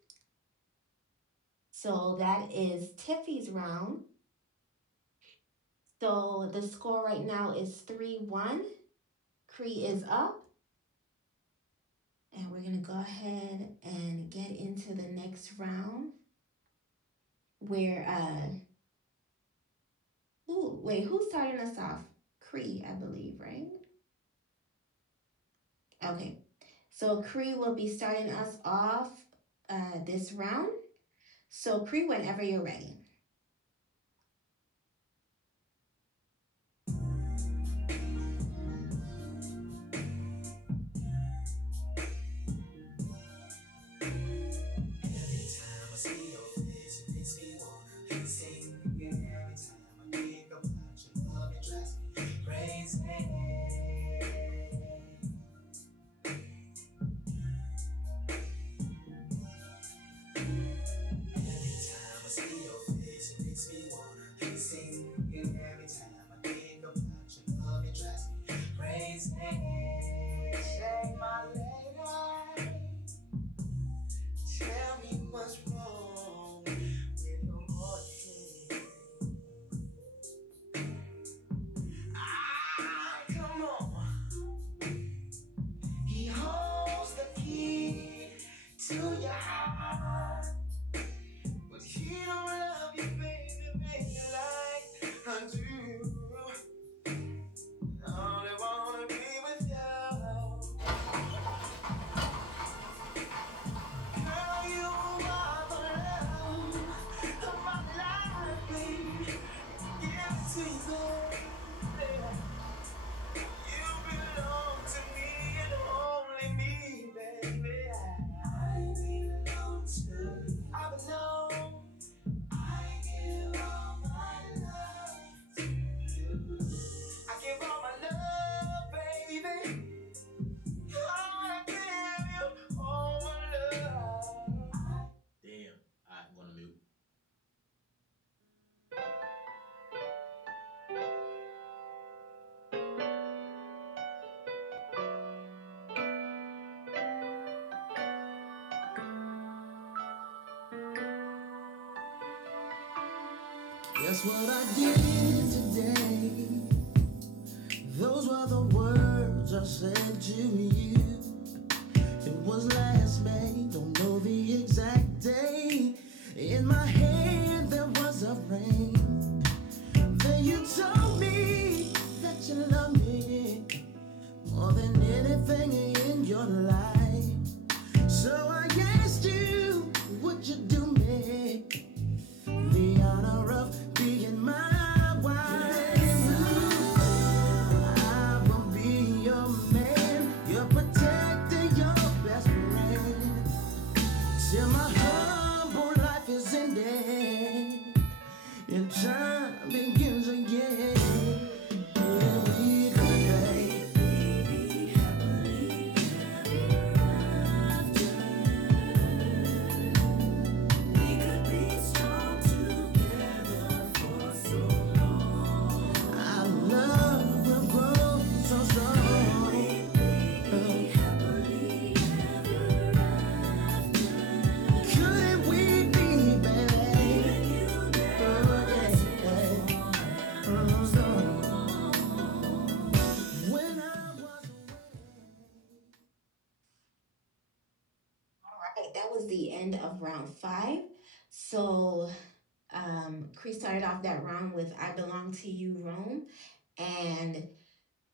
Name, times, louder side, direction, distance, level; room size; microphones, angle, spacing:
voice 1, 1.7-4.0 5.2-5.3 6.0-8.7 9.5-10.3 12.3-16.1 17.6-18.6 20.5-22.0 22.4-23.8 26.0-26.3 26.6-29.1 29.7-30.8 31.3-33.0 238.4-242.3 242.7-247.4, right 2 dB, 40° right, 0.8 m, -35 dB
voice 2, 36.9-135.1 135.4-135.7 136.1-136.7, equal, 10° right, 1.5 m, -38 dB
Livestock farm animals working animals, 100.8-116.0, equal, 25° left, 1.9 m, -42 dB
voice 3, 138.9-235.5, right 4 dB, 60° right, 0.4 m, -28 dB
4.9 x 2.5 x 2.8 m
head